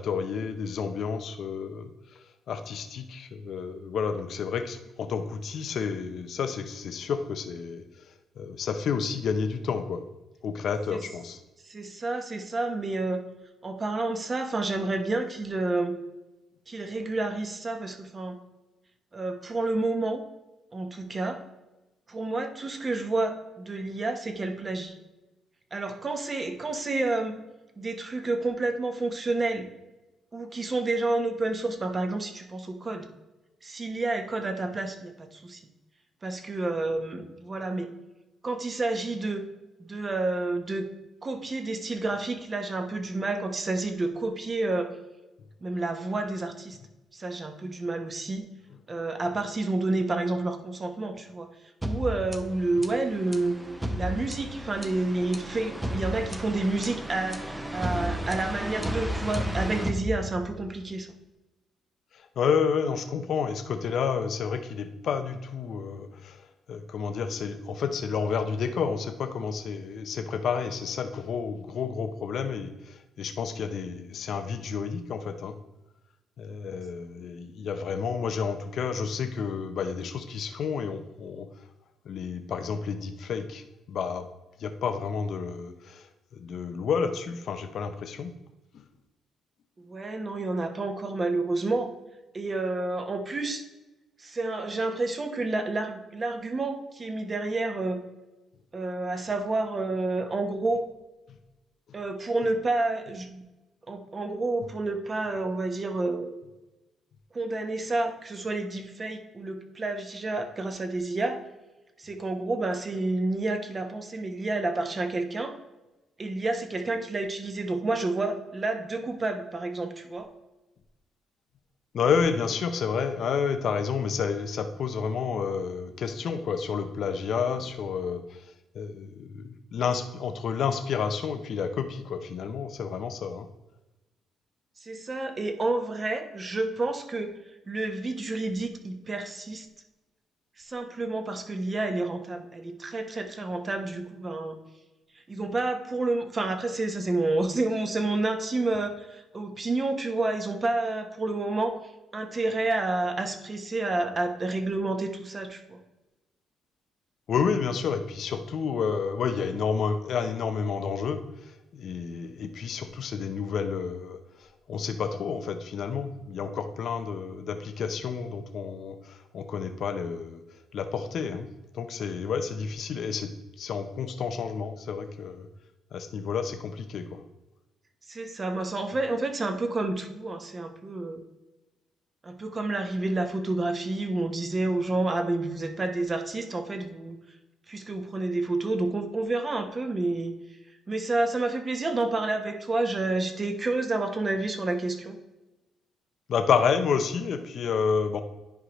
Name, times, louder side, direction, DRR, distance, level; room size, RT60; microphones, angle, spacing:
voice 1, 0.0-7.8 8.4-10.0 10.4-11.4 49.3-49.4 62.1-75.5 76.4-81.5 82.1-84.3 84.6-86.1 86.3-88.3 102.4-102.5 121.9-128.5 128.7-133.5 157.3-170.4 170.7-171.5 171.7-173.3 173.6-175.5 175.9-177.2 196.3-198.2, left 6 dB, 65° left, 7 dB, 0.6 m, -30 dB
voice 2, 11.6-13.2 13.6-16.0 16.7-18.4 19.1-20.2 20.7-21.4 22.1-24.9 25.7-27.4 27.8-29.7 30.3-33.1 33.6-35.6 36.2-37.9 38.4-39.4 39.8-40.9 41.2-44.9 45.6-46.8 47.1-48.4 48.9-51.5 51.8-53.6 53.9-61.1 89.8-91.9 92.3-93.6 94.2-98.0 98.7-100.8 101.9-103.4 103.9-106.3 107.3-111.4 112.0-115.6 116.2-120.3 134.8-137.3 137.7-139.7 140.6-144.6 145.3-151.8 152.1-155.8 178.1-181.2 182.2-187.2 187.7-190.3 190.9-195.2, right 2 dB, 30° right, 7 dB, 1.0 m, -29 dB
sound 1, 51.8-60.8, equal, 10° right, 0.8 m, -33 dB
10.0 x 4.8 x 3.1 m, 1.0 s
cardioid pair, 90°, 0 cm